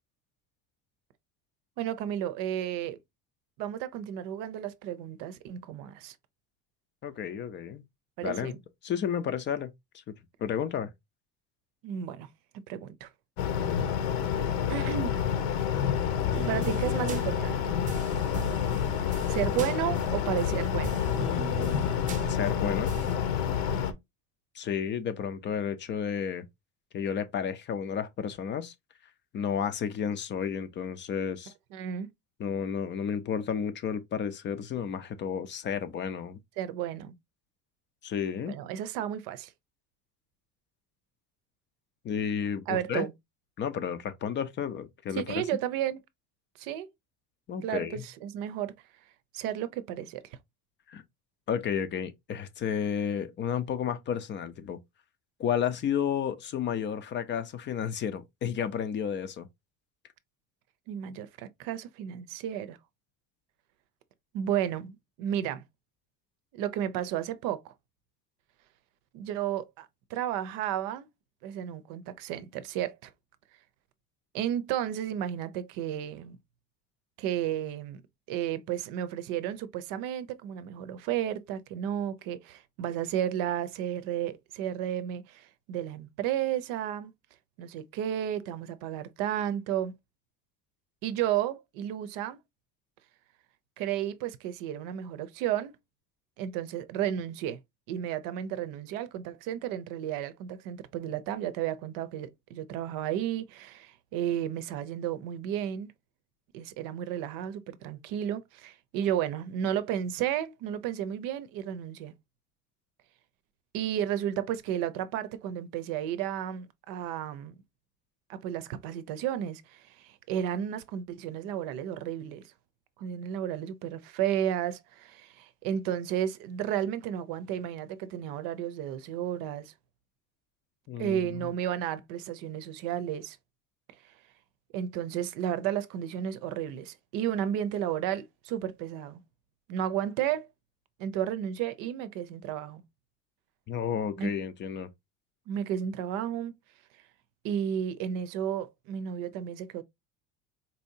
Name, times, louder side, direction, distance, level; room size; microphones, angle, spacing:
voice 1, 1.8-3.0 3.6-6.1 8.2-8.6 11.8-12.3 12.7-13.1 14.7-15.2 16.5-17.8 19.3-21.0 31.7-32.1 36.6-37.2 38.4-39.5 42.7-43.1 45.1-46.0 46.6-46.9 47.6-48.7 49.3-50.2 60.9-62.8 64.3-65.6 66.5-67.7 69.1-71.1 71.4-73.1 74.3-76.4 77.2-78.0 78.3-87.1 87.6-89.9 91.0-92.4 93.8-95.8 96.4-97.6 97.9-105.9 106.5-112.1 113.7-117.5 118.3-122.4 123.0-129.7 131.0-133.4 134.7-139.2 139.7-140.5 141.0-142.8 144.2-144.3 145.5-146.6 147.4-149.8, right 10 dB, 70° right, 0.6 m, -33 dB
voice 2, 7.0-7.8 8.2-8.5 8.8-9.7 10.4-10.9 22.3-22.9 24.6-26.4 26.9-28.7 29.3-31.5 32.4-36.4 38.0-38.5 42.0-43.1 43.6-45.2 47.5-48.0 50.9-51.0 51.5-54.8 55.4-59.5 130.9-131.2 143.7-144.9, left 8 dB, 35° left, 0.5 m, -32 dB
sound 1, 13.4-23.9, left 8 dB, 75° left, 0.9 m, -28 dB
sound 2, 16.3-20.5 20.8-23.1, right 5 dB, 25° right, 0.5 m, -40 dB
4.3 x 2.7 x 2.6 m
cardioid pair, 145°, 35 cm